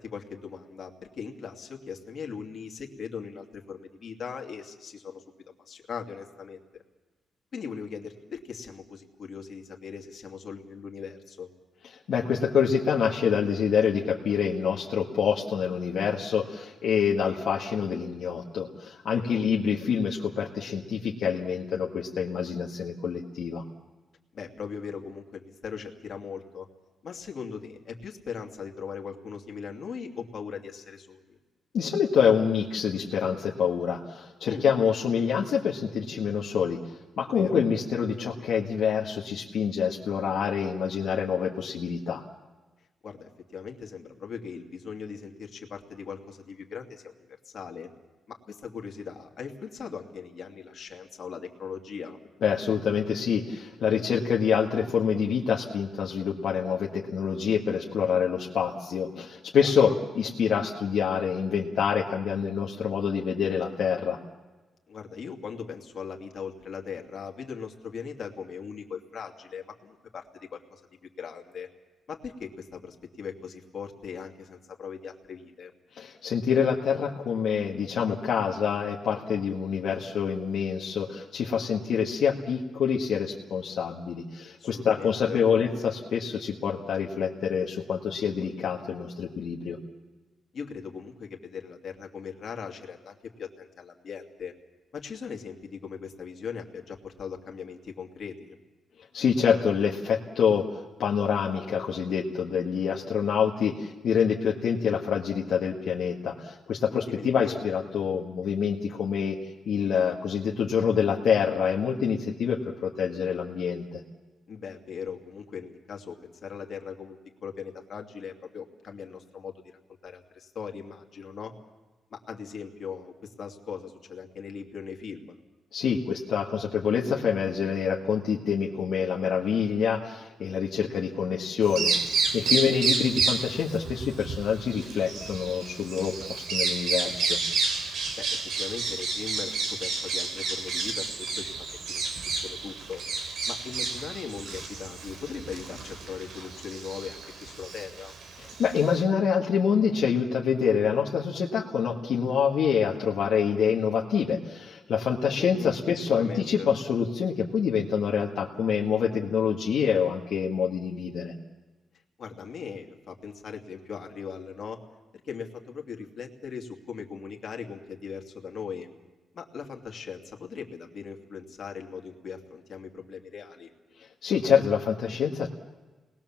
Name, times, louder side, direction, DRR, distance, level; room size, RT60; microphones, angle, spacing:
voice 1, 0.0-5.2 5.7-6.6 7.5-11.5 19.1-19.4 24.3-26.7 27.0-31.4 34.4-34.7 37.3-37.6 43.0-47.9 48.3-52.2 53.8-54.0 59.6-60.0 64.9-71.7 72.1-75.7 84.6-85.4 90.5-94.5 94.9-98.6 106.8-107.6 114.5-121.5 122.1-125.4 132.3-133.1 138.2-143.0 143.5-148.1 155.4-155.7 156.1-156.7 162.2-164.8 165.2-168.9 169.3-173.7, left 6 dB, 55° left, 2 dB, 2.7 m, -39 dB
voice 2, 12.1-23.6 31.7-42.2 52.4-64.2 75.9-89.8 99.1-114.0 125.7-137.4 148.4-161.3 174.2-175.5, left 7 dB, 75° left, -1 dB, 1.8 m, -26 dB
Bird vocalization bird call bird song, 131.6-149.0, right 4 dB, 80° right, 3.3 m, -30 dB
29.0 x 20.0 x 7.4 m, 1.2 s
cardioid pair, 130°, 0 cm